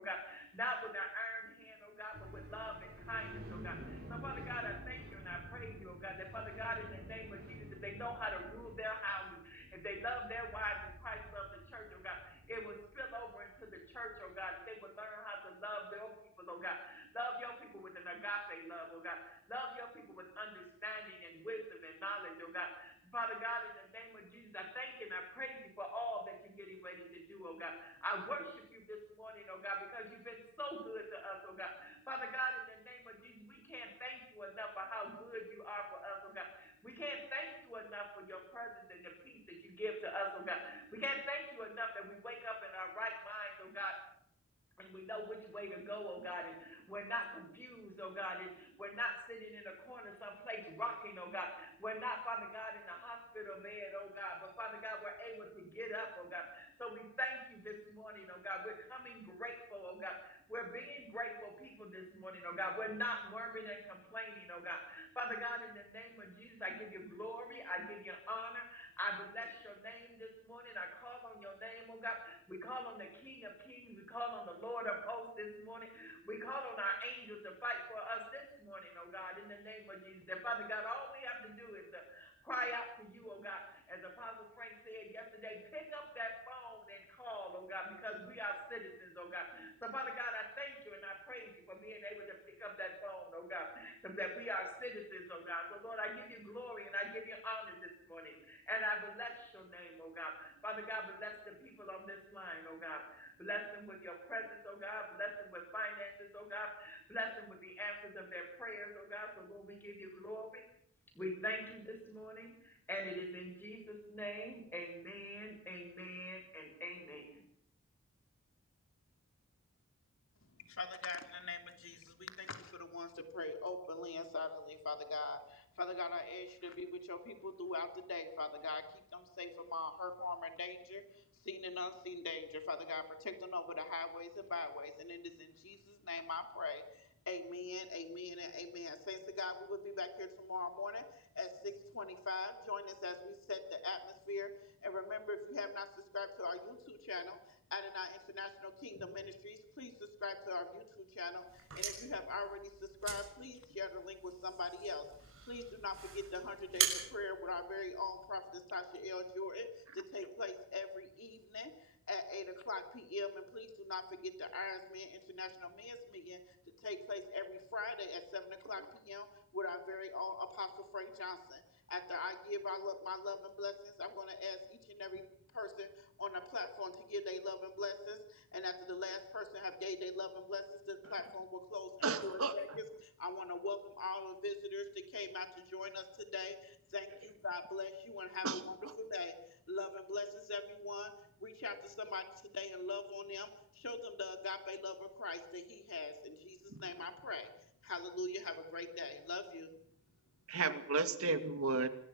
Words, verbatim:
God, not with our iron hand, oh God, but with love and kindness, oh God. So, Father God, I thank you and I praise you, oh God, that, Father God, in the name of Jesus, if they know how to rule their houses, if they love their wives and Christ loves the church, oh God, it will spill over into the church, oh God. They will learn how to love their people, oh God. Love your people with an agape love, oh God. Love your people with understanding and wisdom and knowledge, oh God. Father God, in the name of Jesus, I thank you and I praise you for all that you're getting ready to do, oh God. I worship you this morning, oh God, because you've been so good to us, oh God. Father God, in the name of Jesus, we can't thank you enough for how good you are for us, oh God. We can't thank you enough for your presence and the peace that you give to us, oh God. We can't thank you enough that we wake up in our right minds, oh God, and we know which way to go, oh God, and we're not confused, oh God, and we're not sitting in a corner someplace rocking, oh God. We're not, Father God, in the hospital bed, oh God, but Father God, we're able to get up, oh God. So we thank you this morning, oh God. We're coming grateful, oh God. We're being grateful people this morning, oh God. We're not murmuring and complaining, oh God. Father God, in the name of Jesus, I give you glory, I give you honor, I bless your name this morning. I call on your name, oh God. We call on the King of Kings, we call on the Lord of hosts this morning. We call on our angels to fight for us this morning, oh God, in the name of Jesus. And Father God, all we have to do is to cry out to you, oh God. As Apostle Frank said yesterday, pick up that phone and call, oh God, because we are citizens, oh God. So Father God, I thank you and I praise you for being able to pick up that phone, oh God, so that we are citizens, oh God. So Lord, I give you glory and I give you honor this morning. And I bless your name, oh God. Father God, bless the people on this line, oh God. Bless them with your presence, oh God. Bless them with finances, oh God. Bless them with the answers of their prayers, oh God. So Lord, we give you glory. We thank you this morning. And it is in Jesus' name, amen, amen, and amen. Father God, in the name of Jesus, we thank you for the ones that pray openly and silently, Father God. Father God, I ask you to be with your people throughout the day, Father God. Keep them safe from all hurt, harm, and danger, seen and unseen danger. Father God, protect them over the highways and byways. And it is in Jesus' name I pray. Amen, amen, and amen. Saints of God, we will be back here tomorrow morning at six twenty-five. Join us as we set the atmosphere. And remember, if you have not subscribed to our YouTube channel, Adonai International Kingdom Ministries, please subscribe to our YouTube channel. And if you have already subscribed, please share the link with somebody else. Please do not forget the one hundred days of prayer with our very own prophetess Tasha L. Jordan to take place every evening at eight o'clock p m And please do not forget the Irons Men International Men's Meeting to take place every Friday at seven o'clock p m with our very own Apostle Frank Johnson. After I give our love, my love and blessings, I'm going to ask each and every person on the platform to give their love and blessings. And after the last person have gave their love and blessings, the platform will close in four seconds. I want to welcome all the visitors that came out to join us today. Thank you. God bless you and have a wonderful day. Love and blessings, everyone. Reach out to somebody today and love on them. Show them the agape love of Christ that he has. In Jesus' name I pray. Hallelujah. Have a great day. Love you. Have a blessed day, everyone.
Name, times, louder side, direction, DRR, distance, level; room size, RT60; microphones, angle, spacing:
voice 1, 0.0-16.1 16.4-44.0 44.8-110.6 111.1-117.4, equal, 10° left, 3 dB, 7.4 m, -44 dB
sound 1, 2.1-14.6, equal, 45° right, 6.8 m, -52 dB
voice 2, 120.5-145.9 146.1-169.3 169.5-171.6 171.9-175.2 175.5-191.1 191.4-199.8, left 3 dB, 70° left, 8 dB, 2.9 m, -42 dB
sound 2, 151.5-158.3, right 9 dB, 70° right, 6.3 m, -42 dB
voice 3, 182.0-182.5 188.4-188.6 196.7-196.8 200.5-201.9, right 4 dB, 90° right, 10 dB, 2.3 m, -33 dB
26.0 x 20.5 x 5.9 m, 0.65 s
head